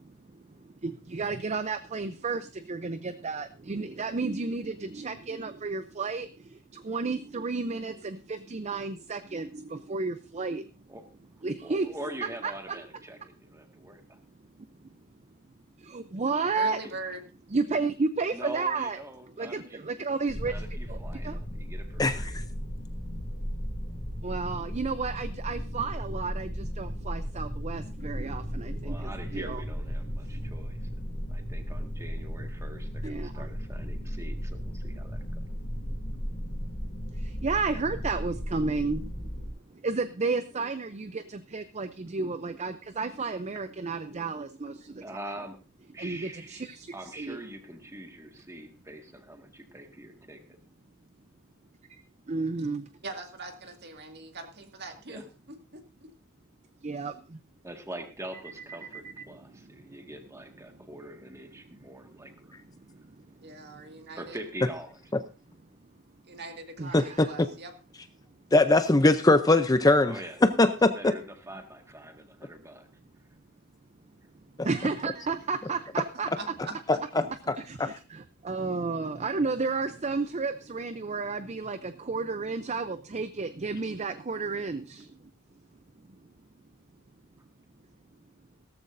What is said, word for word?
You, you got to get on that plane first if you're going to get that. You, that means you needed to check in for your flight twenty-three minutes and fifty-nine seconds before your flight or, leaves. Or you have automatic check-in. You don't have to worry about it. What? Early bird. You pay, you pay for no, that. No, look at, look at all these rich people. You, know? You get it for free. Well, you know what? I, I fly a lot. I just don't fly Southwest very often, I think. Well, out of here, we don't have much choice. And I think on January first, they're going to yeah. start assigning seats, so we'll see how that goes. Yeah, I heard that was coming. Is it they assign or you get to pick like you do? Like I, Because I fly American out of Dallas most of the time. Um, and you get to choose your I'm seat. I'm sure you can choose your seat based on how much you pay for your ticket. Mm-hmm. Yeah, that's what I was going to say, Randy. You got to pay for that, too. Yep. That's like Delta's Comfort Plus. You get like a quarter of an inch more legroom. Yeah, or United. For fifty dollars. United Economy Plus, yep. That, that's some good square footage return. Oh, yeah. Better than the five by five and a hundred bucks. Oh, I don't know. There are some trips, Randy, where I'd be like a quarter inch. I will take it. Give me that quarter inch.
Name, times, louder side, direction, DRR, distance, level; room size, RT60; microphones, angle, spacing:
voice 1, 0.0-10.7 11.4-11.9 12.4-12.8 15.9-16.8 17.5-19.0 19.4-20.5 20.9-21.0 21.2-21.4 24.2-29.6 30.3-30.4 33.0-33.5 37.1-45.1 46.0-47.4 51.9-52.0 52.3-52.9 56.8-57.4 58.9-59.0 59.6-60.0 62.9-63.1 63.5-63.9 66.8-67.3 74.6-76.5 77.2-85.3, right 4 dB, 30° right, 11 dB, 0.5 m, -32 dB
voice 2, 11.4-14.2 16.6-16.8 18.3-19.8 20.4-22.5 28.8-35.4 45.0-45.6 45.9-46.7 46.9-50.6 55.1-55.3 57.6-62.5 64.1-65.0 70.0-70.4 70.9-72.9, right 1 dB, 15° right, 5 dB, 1.8 m, -44 dB
voice 3, 16.5-17.2 52.6-52.7 53.0-56.1 63.4-64.4 66.3-67.7 76.4-77.0, right 3 dB, 50° right, 5 dB, 2.1 m, -42 dB
sound 1, 20.3-39.5, equal, 45° left, 2.8 m, -35 dB
voice 4, 22.0-22.3 66.9-67.5 68.5-71.1 77.2-77.9, left 2 dB, 15° left, 10 dB, 0.5 m, -22 dB
17.0 x 14.0 x 2.6 m, 0.31 s
head